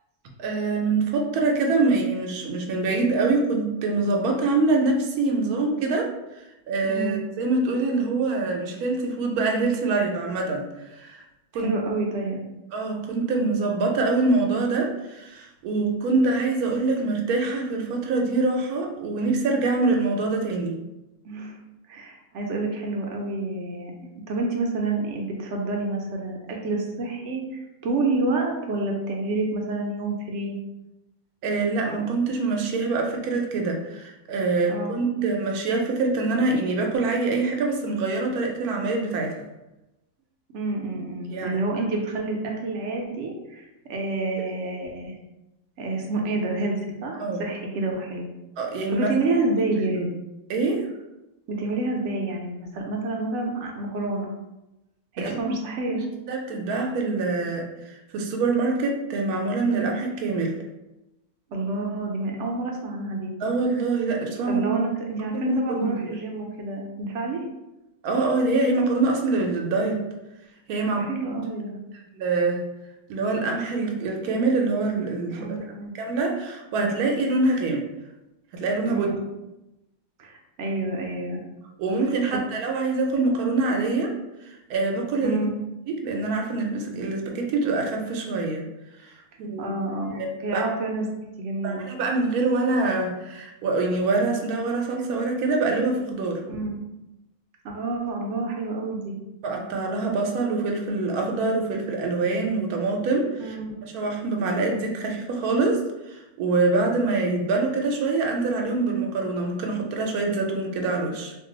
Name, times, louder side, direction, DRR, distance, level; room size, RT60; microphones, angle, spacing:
voice 1, 0.4-6.4 6.7-11.2 11.5-11.7 12.7-20.8 31.4-39.4 41.3-41.6 44.4-44.5 47.2-47.4 48.6-49.1 50.5-50.9 55.2-55.5 56.3-60.5 63.4-64.6 65.3-65.9 68.0-70.0 70.7-71.0 71.3-71.4 72.1-72.6 73.1-75.6 76.0-77.9 78.5-79.1 81.8-84.1 84.4-85.4 85.9-88.6 89.0-89.1 89.4-89.7 90.1-90.7 91.6-96.4 99.4-103.6 103.9-105.8 106.1-111.3, right 3 dB, 85° right, 1 dB, 1.1 m, -25 dB
voice 2, 6.9-7.2 11.6-12.4 21.2-21.6 21.9-23.9 24.3-30.6 34.7-35.0 40.5-45.2 45.8-48.3 48.9-50.1 51.5-54.3 55.1-56.0 61.5-63.3 64.5-67.4 71.0-71.8 75.3-75.9 78.9-79.2 80.2-81.4 85.2-85.6 89.6-91.1 91.4-91.8 96.5-96.8 97.6-99.2 103.4-103.8, right 2 dB, 65° right, 1 dB, 0.8 m, -28 dB
2.6 x 2.3 x 3.7 m, 0.96 s
omnidirectional pair, 1.5 m